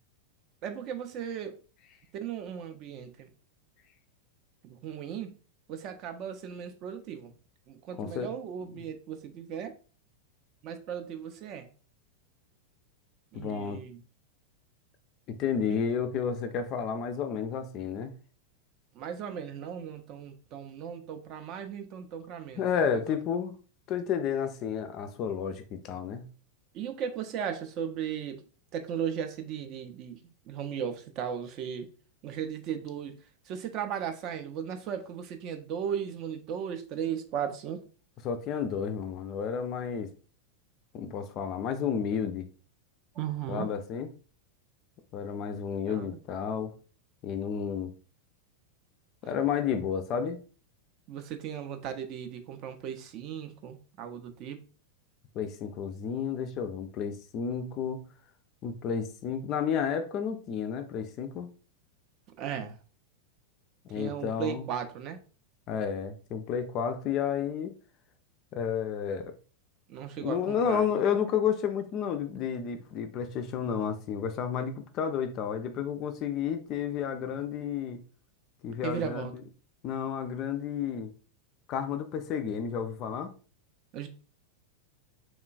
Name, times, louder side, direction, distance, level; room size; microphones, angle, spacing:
voice 1, 0.6-1.6 2.1-3.3 4.6-5.3 5.7-7.4 7.7-9.8 10.6-11.7 13.3-14.0 15.7-15.8 18.9-23.2 26.7-28.4 28.7-31.9 32.2-37.8 43.1-43.7 45.9-46.2 51.1-54.6 62.4-62.8 63.9-65.2 69.9-70.9 78.8-79.3 83.9-84.1, right 8 dB, 40° right, 0.4 m, -36 dB
voice 2, 13.3-13.8 15.3-18.1 22.6-23.5 23.9-26.3 38.2-40.1 40.9-42.5 43.5-44.1 45.1-46.7 47.2-47.9 49.2-50.4 55.3-58.0 58.6-61.5 63.9-64.7 65.7-67.7 68.5-69.3 70.2-78.0 78.6-79.3 79.8-81.1 81.7-83.3, left 7 dB, 35° left, 0.3 m, -31 dB
3.0 x 2.2 x 2.4 m
figure-of-eight pair, 90°, 0 cm